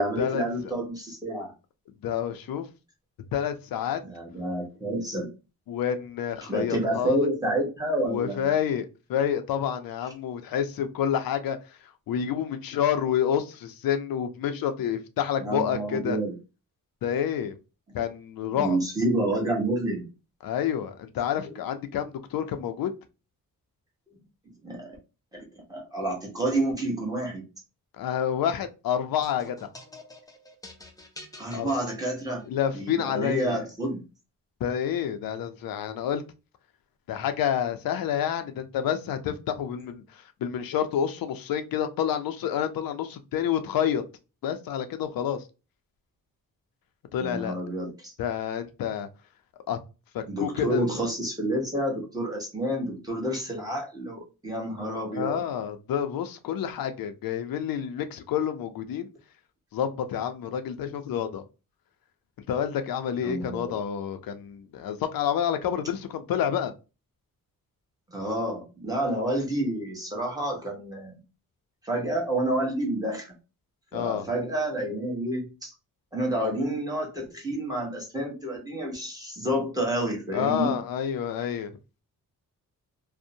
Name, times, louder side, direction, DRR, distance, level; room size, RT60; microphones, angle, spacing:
voice 1, 0.0-1.5 4.0-5.3 6.5-8.6 15.4-16.3 17.9-18.0 18.5-20.1 21.4-21.5 24.6-25.0 25.3-27.4 31.4-32.4 32.7-34.0 47.2-48.1 50.3-55.5 63.2-63.8 68.1-71.2 71.8-73.3 73.9-75.7 76.1-80.8, right 1 dB, 10° right, -2 dB, 0.9 m, -29 dB
voice 2, 2.0-2.7 3.3-4.0 5.7-7.3 8.1-11.6 12.1-16.2 17.0-17.6 17.9-18.8 20.4-22.9 28.0-29.7 31.5-31.7 32.5-33.6 34.6-36.2 37.1-44.0 44.4-45.4 47.1-47.5 48.2-49.1 49.7-49.8 50.1-50.9 54.8-59.1 59.7-61.4 62.5-66.7 73.9-74.2 80.3-81.7, left 9 dB, 85° left, 8 dB, 0.5 m, -28 dB
sound 1, 29.2-32.6, left 2 dB, 10° left, 0.4 m, -48 dB
2.6 x 2.1 x 2.6 m, 0.30 s
wide cardioid pair, 135°, 34 cm